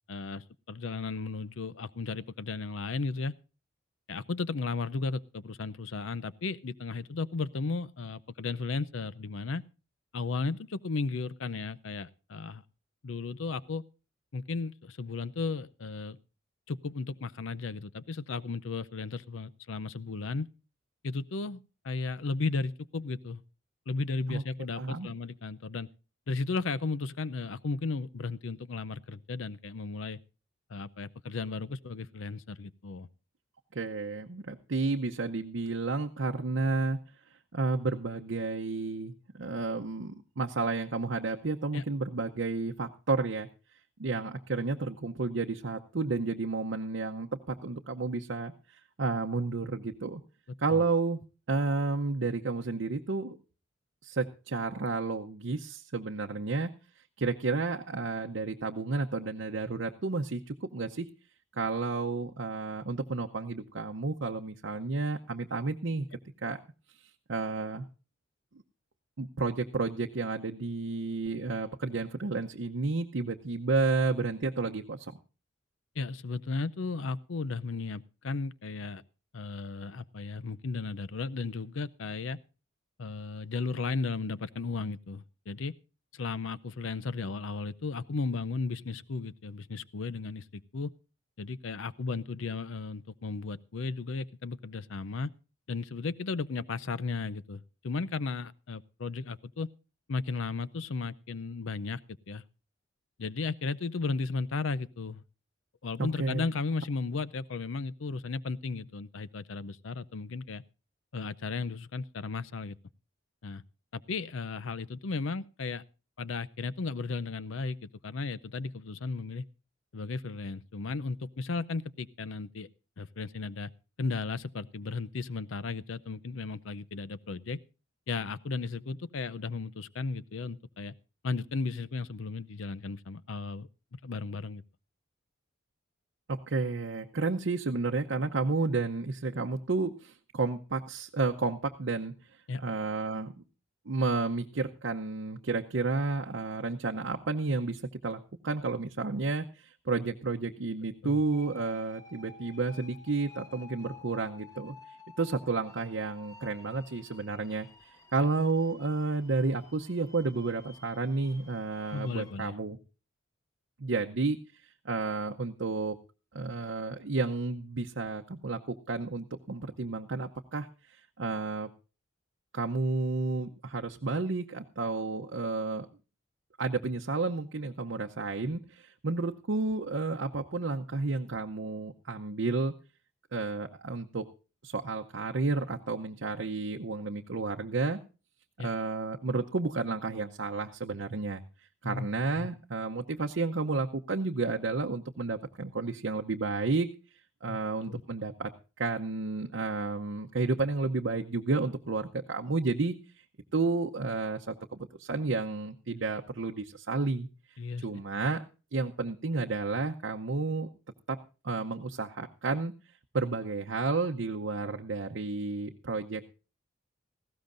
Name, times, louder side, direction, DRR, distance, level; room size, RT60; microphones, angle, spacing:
voice 1, 0.0-3.4 4.1-9.6 10.1-12.6 13.0-13.8 14.3-16.2 16.7-20.5 21.0-23.4 23.9-25.9 26.3-30.2 30.7-33.1 41.7-41.8 50.7-50.8 76.0-79.0 79.3-82.4 83.0-85.7 86.1-90.9 91.4-95.3 95.7-99.7 100.1-102.0 102.3-102.4 103.2-105.2 105.8-110.6 111.1-112.8 113.4-113.6 113.9-115.8 116.2-119.4 119.9-122.7 123.0-123.7 124.0-127.6 128.1-130.9 131.2-133.7 134.0-134.6 142.5-142.6 151.0-151.2 161.9-162.5 188.6-188.7 191.8-192.1 192.4-192.5 197.5-197.6 197.9-198.0 207.6-207.8, left 4 dB, 80° left, 16 dB, 0.6 m, -35 dB
voice 2, 24.8-25.1 33.7-37.0 37.5-43.5 44.0-50.2 50.6-51.2 51.5-53.4 54.0-56.7 57.2-61.1 61.6-66.1 66.4-66.6 67.3-67.8 69.2-75.1 106.0-106.4 136.3-142.1 142.6-143.3 143.9-154.7 155.2-162.8 163.8-164.4 164.6-166.0 166.3-171.7 172.5-175.9 176.6-182.7 183.3-184.2 184.6-188.0 188.6-191.4 191.8-196.9 197.4-198.5 198.8-203.0 203.5-207.3 207.8-208.4 208.7-210.7 211.1-211.2 211.4-212.7 213.1-216.3, right 3 dB, 65° right, 3 dB, 0.7 m, -31 dB
sound 1, 151.3-162.3, left 3 dB, 15° left, 1.4 m, -54 dB
18.5 x 15.5 x 2.6 m, 0.33 s
head